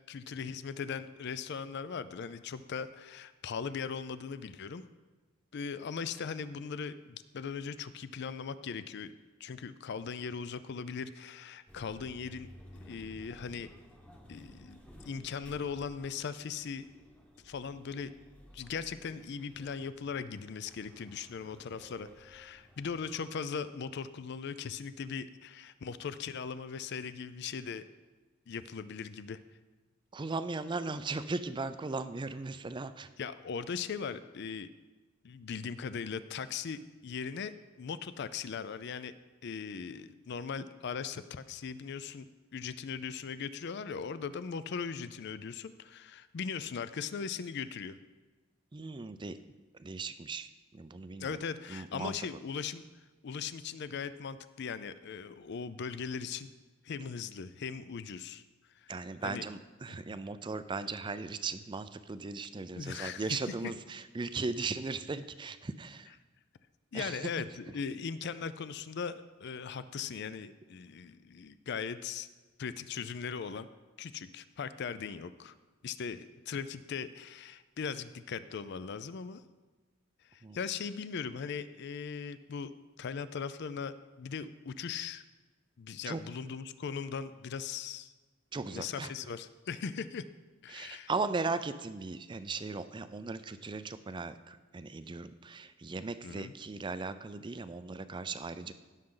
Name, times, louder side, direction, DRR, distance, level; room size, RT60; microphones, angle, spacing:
voice 1, 0.1-4.8 5.5-13.7 14.3-16.9 17.4-18.1 18.5-27.9 28.5-29.4 33.2-34.7 35.2-37.5 37.8-39.1 39.4-42.3 42.5-48.0 51.2-52.8 53.2-56.5 56.8-58.4 58.8-58.9 59.2-59.4 59.9-60.0 62.7-63.8 66.9-72.3 72.6-73.7 74.0-75.5 75.8-79.4 80.3-82.7 83.0-85.2 85.8-88.1 88.7-90.2 90.6-91.1 96.2-96.5, left 6 dB, 55° left, 14 dB, 0.4 m, -39 dB
sound 1, 11.7-23.2, equal, 5° left, 1.0 m, -55 dB
voice 2, 30.1-33.1 48.7-49.4 49.7-51.4 51.7-52.1 58.9-66.2 66.9-67.3 80.4-80.6 86.1-86.2 88.5-89.1 90.7-98.7, right 3 dB, 25° right, 12 dB, 0.4 m, -37 dB
16.0 x 6.5 x 3.8 m, 1.2 s
head